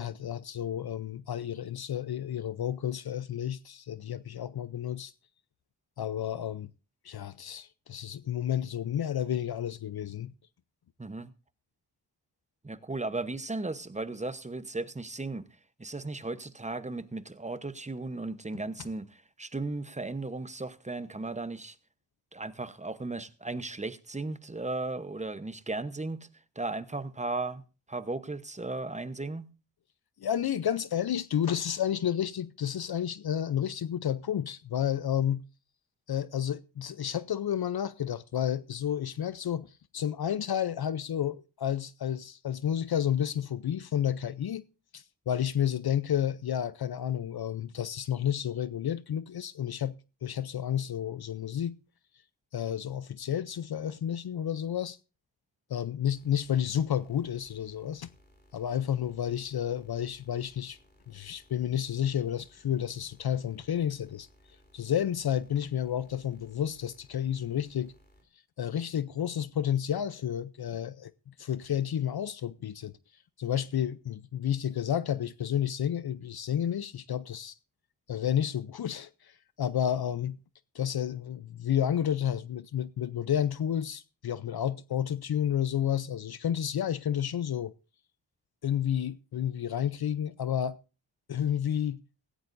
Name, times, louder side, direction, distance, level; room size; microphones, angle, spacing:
voice 1, 0.0-5.1 6.0-6.7 7.0-10.3 30.2-35.4 36.1-44.6 44.9-49.9 50.2-51.8 52.5-55.0 55.7-58.1 58.5-60.8 61.1-64.3 64.7-67.9 68.6-72.9 73.4-77.5 78.1-80.4 80.7-87.7 88.6-90.8 91.3-92.0, left 9 dB, 55° left, 0.6 m, -31 dB
voice 2, 11.0-11.3 12.6-15.5 15.8-21.8 22.3-26.3 26.6-27.6 27.9-29.5, right 2 dB, 15° right, 0.9 m, -36 dB
sound 1, 56.1-68.2, equal, 25° left, 3.8 m, -62 dB
16.5 x 15.0 x 2.6 m
cardioid pair, 70°, 44 cm